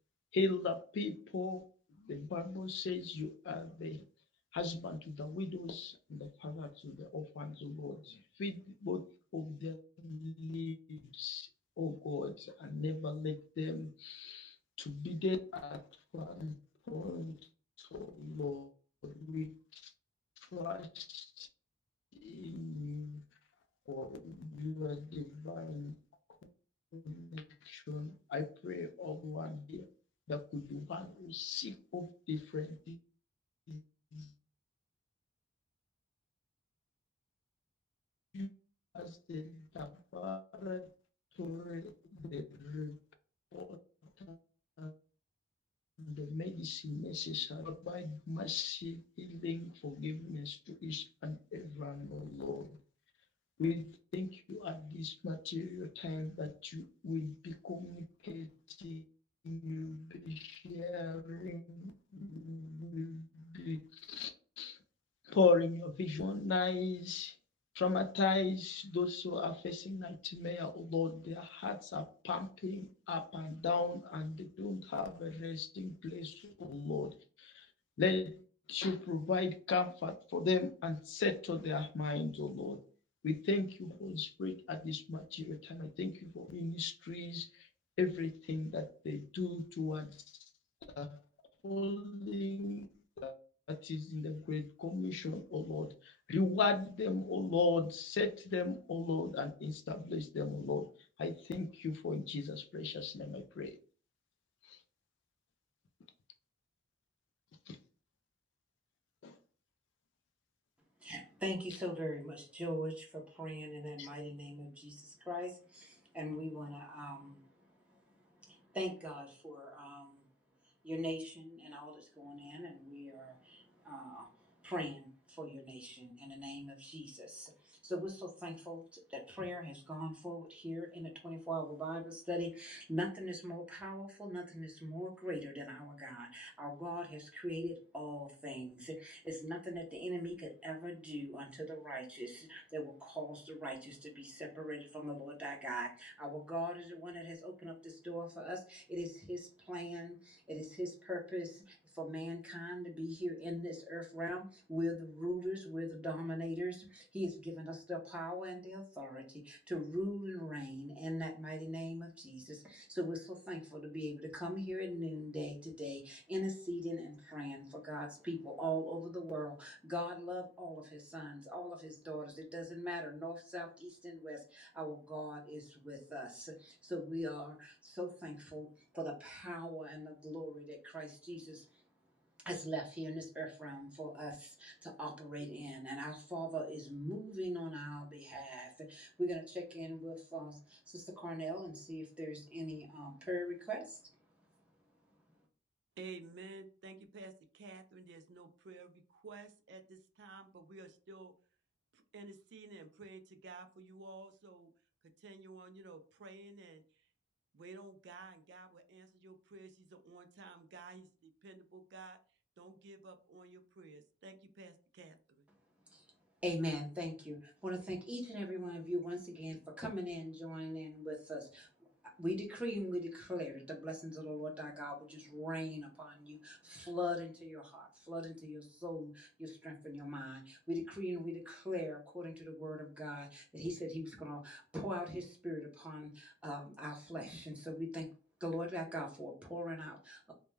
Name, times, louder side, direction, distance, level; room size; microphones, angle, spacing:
voice 1, 0.3-1.6 2.0-4.0 4.5-9.0 9.3-11.5 11.8-15.8 16.1-16.6 16.9-17.4 17.8-18.7 19.0-19.9 20.5-21.5 22.2-23.2 23.9-26.0 26.9-29.8 30.3-33.0 33.7-33.8 34.1-34.3 38.3-38.5 38.9-40.9 41.4-43.0 43.5-43.8 44.2-44.4 44.8-44.9 46.0-52.7 53.6-59.0 59.4-64.8 65.2-67.4 67.8-77.7 78.0-82.8 83.2-87.7 88.0-90.2 91.0-91.2 91.6-92.9 93.2-93.3 93.7-100.9 101.2-103.8 104.6-104.8 107.7-107.8 109.2-109.4 114.0-114.1, left 4 dB, 65° left, 0.3 m, -38 dB
voice 2, 111.0-118.0 118.3-120.3 120.6-181.8 182.4-194.0 215.9-216.0 216.4-221.7 222.0-238.1 238.4-240.3, equal, 5° right, 0.6 m, -42 dB
voice 3, 196.0-201.3 201.9-204.7 205.2-207.0 207.5-212.2 212.6-215.4, right 3 dB, 60° right, 0.3 m, -53 dB
2.1 x 2.1 x 3.0 m
head